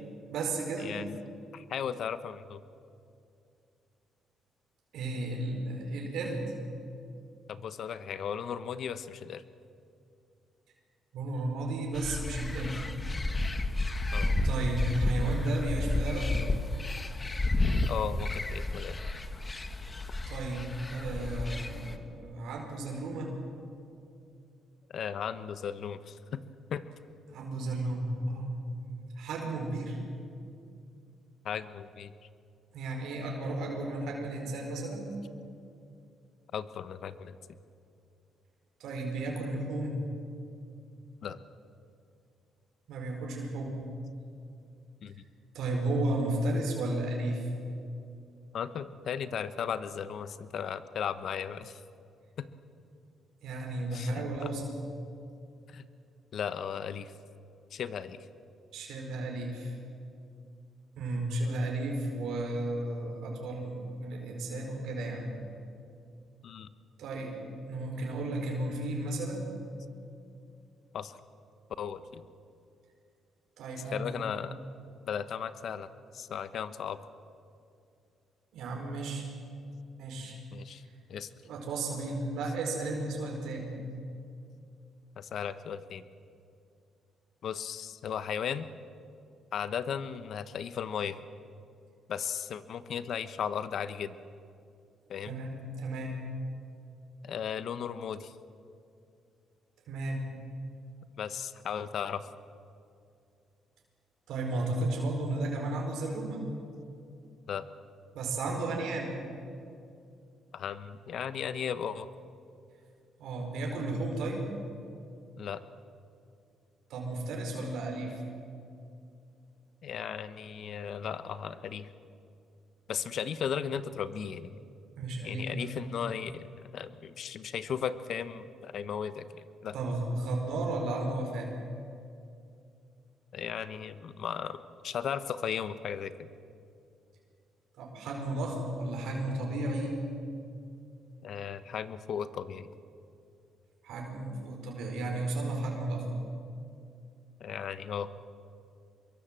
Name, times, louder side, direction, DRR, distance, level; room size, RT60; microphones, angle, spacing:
voice 1, 0.3-1.0 4.9-6.5 11.1-12.8 13.9-14.1 14.4-16.3 20.3-23.3 27.3-28.6 29.1-30.0 32.7-35.1 38.8-40.0 42.9-43.8 45.5-47.5 53.4-54.7 58.7-59.7 60.9-65.3 67.0-67.4 67.7-69.4 73.6-74.2 78.5-79.3 80.0-80.4 80.8-80.9 81.4-83.7 95.2-96.2 99.9-100.3 104.3-106.5 108.1-109.2 113.2-114.5 116.9-118.2 125.0-125.7 129.7-131.5 137.8-140.0 143.8-146.1, right 2 dB, 80° right, 1 dB, 4.6 m, -33 dB
voice 2, 0.8-1.1 1.5-2.6 7.5-9.4 14.1-14.4 17.9-18.9 24.9-26.4 26.7-26.8 31.4-32.1 36.5-37.4 41.2-41.4 45.0-45.2 48.5-51.8 52.4-52.5 53.9-54.2 55.7-55.8 56.3-57.1 57.7-58.2 66.4-66.7 70.9-71.1 71.8-72.2 73.9-74.5 75.1-77.0 80.5-80.8 81.1-81.3 85.2-86.0 87.4-88.7 89.5-91.2 92.1-94.2 95.1-95.4 97.2-98.3 101.2-102.3 107.5-107.6 110.5-112.1 115.4-115.6 119.8-121.9 122.9-124.6 125.2-126.5 126.7-129.3 129.6-129.7 133.3-136.3 141.2-142.7 147.4-148.1, left 8 dB, 65° left, 13 dB, 1.1 m, -36 dB
sound 1, 11.9-22.0, left 2 dB, 25° left, 1.7 m, -31 dB
25.0 x 22.0 x 7.7 m, 2.5 s
cardioid pair, 90°, 0 cm